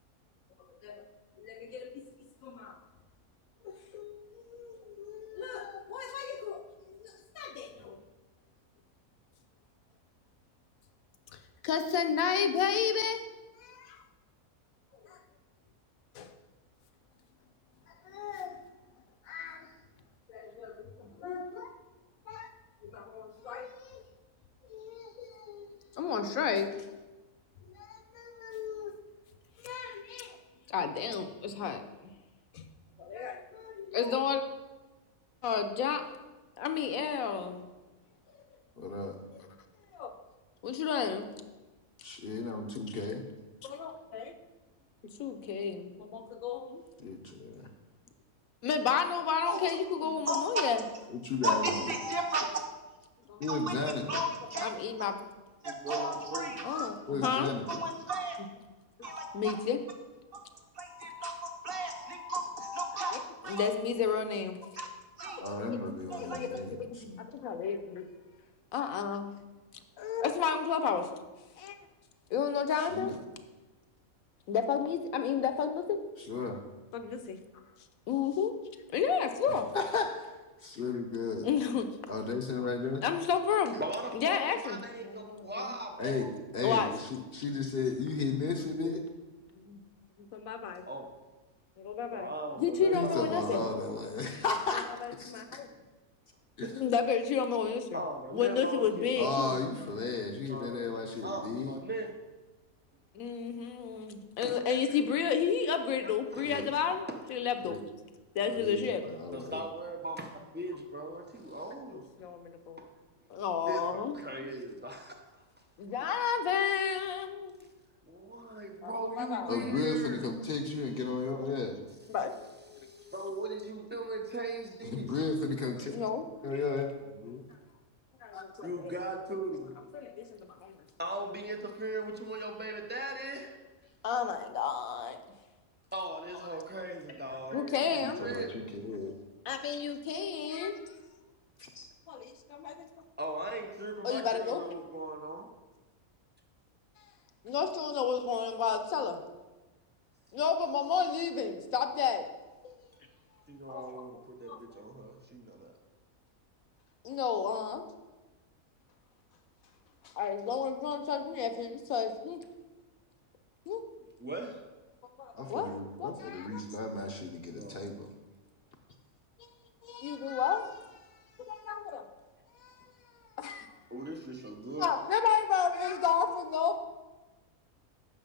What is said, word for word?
Let, let me get a piece, piece come out. Look, why, why you go? Stop that though. Cause tonight, baby. I'm on strike. God damn, it's hot. It's doing a job. I mean, L. What up? What you doing? Shit, I'm two K. two K. My mom could go. Yeah, yeah. Man, but I know if I don't care, you could go with my mom. Yeah. What you got? Who is Janet? I'm eating my. Oh, who is huh? Janet? Meezy. That's Meezy's real name. Oh, that might be on name. I took her name. Uh-uh. That's my own clubhouse. You don't know Jonathan? That fuck Meezy? I mean, that fuck Lucy? Sure. Fuck Lucy. Mm-hmm. Yeah, sure. Sure, good. Oh, they sitting right there? I'm so for him. Yeah, actually. Hey, hey, Watch. She, she just said, you hit Nipsey, bitch? From bye-bye. Oh. Go bye-bye. Oh, he cheated on me with Nipsey. That bitch cheated on me with Nipsey. When Nipsey was big. Oh, you flash. You hit that ass like she was big. Mm-hmm. And, and you see Bria, he, he upgraded though. Bria at the bottom, she left though. That's just a shit. Don't stop worrying about my bitch, bro. What you own? No, I'm in the boat. Aww. Crazy. Jonathan. Why, bro? I'm real finna come text you and get on your ass. Right. Bro, what did you do and change these? Real finna come text you. No. Yeah, yeah. You got to. I'm saying this is my own. I don't be interfering with you and your baby daddy. Oh my god. Oh, this is crazy, dog. You can. You can. I mean, you can. Oh, I ain't tripping. Oh, you gotta go? What's going on? No, she don't know what's going on, but tell her. No, but my mom's leaving. Stop that. She know I don't want to put that bitch on her. She know that. No, uh-huh. Alright, don't want to touch me after you touch me. What? I'm finna, what? I'm finna restart my shit to get a table. You do what? Oh, this is so good. Ah, nobody about this golf for no.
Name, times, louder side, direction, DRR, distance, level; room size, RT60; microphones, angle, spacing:
voice 1, 0.7-1.1 1.4-2.0 2.4-2.8 3.6-8.0 11.6-13.2 13.6-14.0 15.0-15.2 16.1-16.3 18.0-18.6 19.3-19.7 20.3-21.8 22.3-22.5 22.8-24.0 24.7-26.8 27.8-28.9 29.6-30.4 30.7-31.8 32.5-32.7 33.0-34.4 35.4-36.0 36.6-37.7 39.3-39.4 39.9-40.1 40.6-41.3 43.6-44.4 45.2-46.8 48.6-50.8 53.3-53.4 54.5-55.2 56.6-57.8 59.3-59.8 63.1-64.6 65.7-65.8 66.2-68.1 68.7-69.3 70.0-71.1 71.6-71.8 72.3-73.2 74.5-76.0 76.9-77.4 78.1-78.5 78.9-79.7 81.4-81.9 83.0-83.8 84.1-85.7 86.6-86.9 89.6-89.8 90.3-90.8 91.8-92.3 92.6-93.6 95.0-95.7 96.7-98.0 98.3-99.6 103.1-107.9 108.3-109.0 111.9-112.8 113.3-114.2 115.8-117.6 118.8-119.8 122.1-123.1 125.9-126.5 128.2-128.9 129.9-130.8 134.0-135.2 137.5-138.3 139.5-140.9 142.1-142.9 144.0-144.6 147.4-149.2 150.3-152.2 152.6-152.7 153.7-154.0 154.5-154.6 157.0-157.8 160.0-162.4 163.7-163.8 165.0-165.7 166.0-166.6 169.8-170.8 171.5-172.1 172.6-172.8 173.4-173.7 174.8-176.8, left 7 dB, 70° left, 8 dB, 1.1 m, -32 dB
voice 2, 38.8-39.2 42.0-43.2 47.0-47.7 50.0-50.2 51.1-51.8 53.4-54.2 57.1-57.8 65.4-67.0 72.8-73.2 76.3-76.6 79.5-80.3 80.6-81.5 82.1-83.1 86.0-89.0 92.9-95.6 96.6-96.7 99.2-101.8 106.4-106.7 107.6-107.8 108.5-109.6 119.5-121.8 124.8-125.9 126.4-127.4 128.3-128.7 137.5-137.6 138.0-139.1 141.6-141.9 165.3-168.1, left 4 dB, 50° left, 5 dB, 0.8 m, -35 dB
voice 3, 50.3-50.6 51.4-52.6 53.5-53.7 54.1-54.7 55.6-56.9 57.7-58.4 59.0-59.6 60.3-60.4 60.7-63.2 63.4-63.7 64.8-64.9 65.2-65.4 66.1-66.4, right 1 dB, 45° right, 3 dB, 1.2 m, -34 dB
voice 4, 83.7-86.3 90.8-91.1 92.1-93.2 93.5-93.8 96.6-96.7 97.9-99.6 100.5-100.9 101.2-102.1 104.4-104.8 106.0-107.2 109.3-112.1 112.8-112.9 113.7-115.2 118.1-120.3 122.8-125.1 128.6-129.8 131.0-133.6 135.9-138.7 143.2-145.5 153.5-155.7 164.2-164.6 167.6-167.9 173.9-174.9, right 1 dB, 15° right, 3 dB, 0.3 m, -39 dB
8.0 x 6.3 x 5.2 m, 1.2 s
omnidirectional pair, 1.5 m